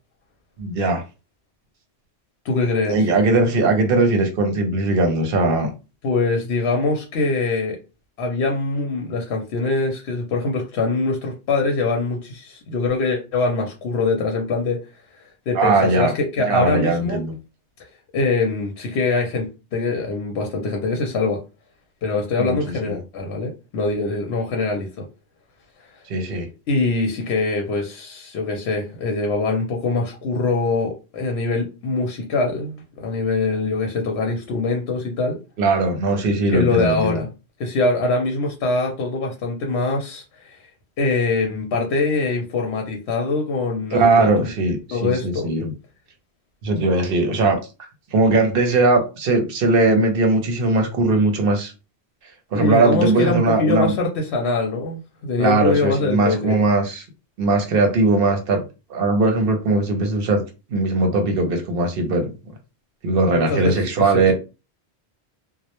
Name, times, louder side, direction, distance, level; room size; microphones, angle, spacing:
voice 1, 0.6-1.0 2.9-5.7 15.5-16.1 16.4-17.3 22.4-22.6 22.8-23.0 26.1-26.4 35.6-37.2 43.9-45.7 46.6-47.6 48.1-51.7 52.5-54.0 55.4-57.0 57.4-58.6 58.9-60.4 60.7-62.3 63.0-64.3, right 2 dB, 65° right, 0.8 m, -19 dB
voice 2, 2.4-3.0 6.0-7.8 8.2-14.8 15.2-17.2 18.1-21.4 22.0-25.1 26.7-35.4 36.5-37.3 37.6-40.6 41.0-44.5 44.9-45.4 52.5-56.6 63.3-64.3, left 3 dB, 75° left, 0.8 m, -23 dB
2.1 x 2.0 x 2.9 m
omnidirectional pair, 1.1 m